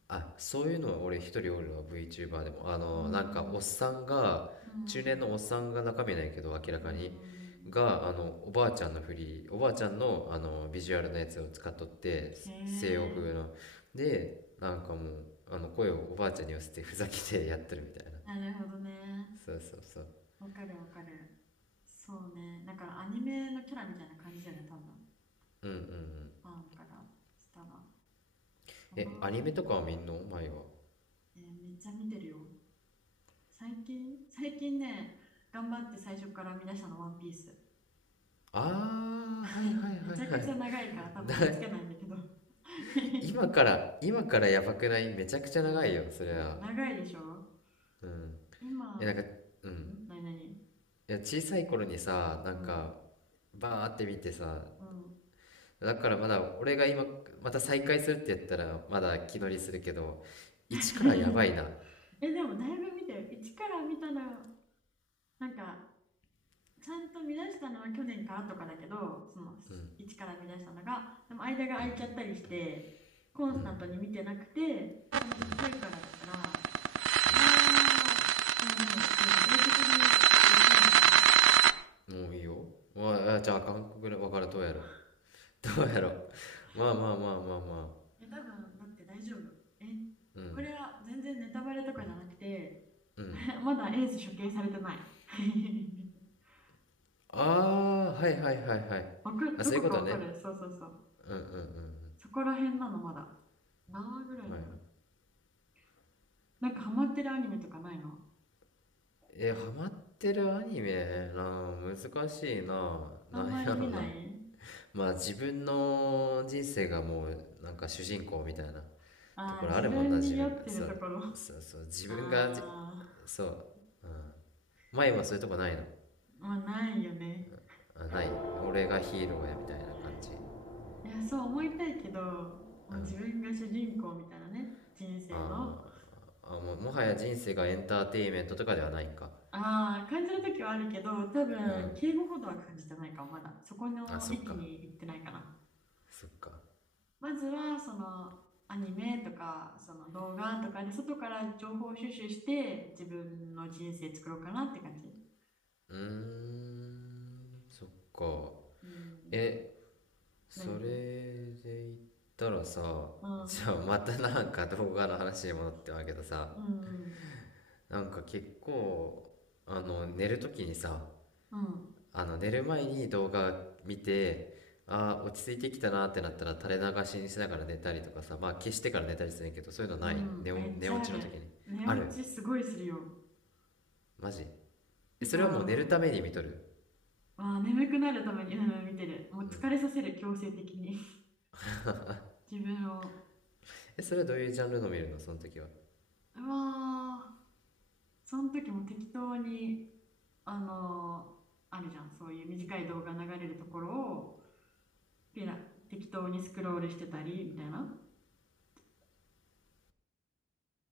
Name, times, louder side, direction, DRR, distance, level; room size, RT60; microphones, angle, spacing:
voice 1, 0.1-12.5 12.7-14.3 14.6-18.2 19.5-19.7 19.9-20.1 25.6-26.3 28.7-30.6 38.5-41.5 42.8-46.6 48.0-48.3 49.0-49.2 49.6-49.9 51.1-52.9 53.5-54.6 55.4-60.5 60.8-61.7 69.7-69.9 71.8-71.9 73.5-73.7 75.4-75.6 77.2-77.4 82.1-82.7 82.9-84.8 85.3-87.9 90.4-90.6 93.2-93.4 97.3-99.0 99.6-100.2 101.2-102.1 104.5-104.7 109.3-109.9 110.2-114.1 114.6-118.8 119.1-119.3 119.6-120.5 120.8-120.9 121.5-122.6 123.2-123.5 124.0-124.3 124.9-125.9 127.9-130.4 132.9-133.1 135.3-135.7 136.4-139.3 141.7-141.9 144.1-144.6 146.1-146.3 155.9-157.9 158.2-158.5 158.9-159.6 160.5-162.0 162.4-163.1 163.5-166.5 167.2-167.5 167.9-169.1 169.7-171.0 172.1-173.5 173.8-174.4 174.9-181.2 181.9-182.1 184.2-184.5 185.3-186.6 189.5-189.6 191.5-192.2 193.6-195.7, left 2 dB, 75° left, 8 dB, 1.5 m, -34 dB
voice 2, 2.9-3.6 4.6-5.2 6.8-7.8 12.5-13.2 18.2-19.3 20.4-21.2 22.1-25.0 26.4-27.0 27.6-27.8 28.9-29.5 31.4-32.5 33.6-37.4 39.4-42.2 42.6-43.2 45.6-45.9 46.2-47.4 48.6-49.1 49.8-50.5 52.5-52.8 54.8-55.1 60.7-61.4 62.2-64.4 65.4-65.8 66.8-69.6 70.2-72.8 73.3-74.9 75.2-76.6 77.3-78.3 78.6-80.2 80.5-81.2 84.7-85.0 86.6-86.8 88.2-89.5 89.8-90.0 90.5-92.7 93.3-95.0 95.3-96.0 96.5-96.7 99.2-100.9 102.2-103.2 103.9-104.7 106.6-108.2 113.3-114.4 119.4-121.3 122.1-123.2 126.3-127.8 128.1-128.2 129.9-130.2 131.0-134.7 135.0-136.0 139.5-145.5 147.2-148.3 148.7-155.1 158.8-159.4 160.6-160.9 163.2-163.6 166.5-167.3 171.5-171.8 180.0-181.3 181.7-183.1 185.2-185.9 187.4-191.2 192.5-193.1 196.3-197.3 198.3-199.7 200.5-201.2 201.7-204.2 205.3-205.6 205.9-207.9, equal, 5° right, 0 dB, 3.5 m, -38 dB
sound 1, 75.1-81.7, right 10 dB, 90° right, 0.6 m, -24 dB
sound 2, 128.1-134.9, equal, 30° left, 3.2 m, -45 dB
17.5 x 17.0 x 2.4 m, 0.75 s
head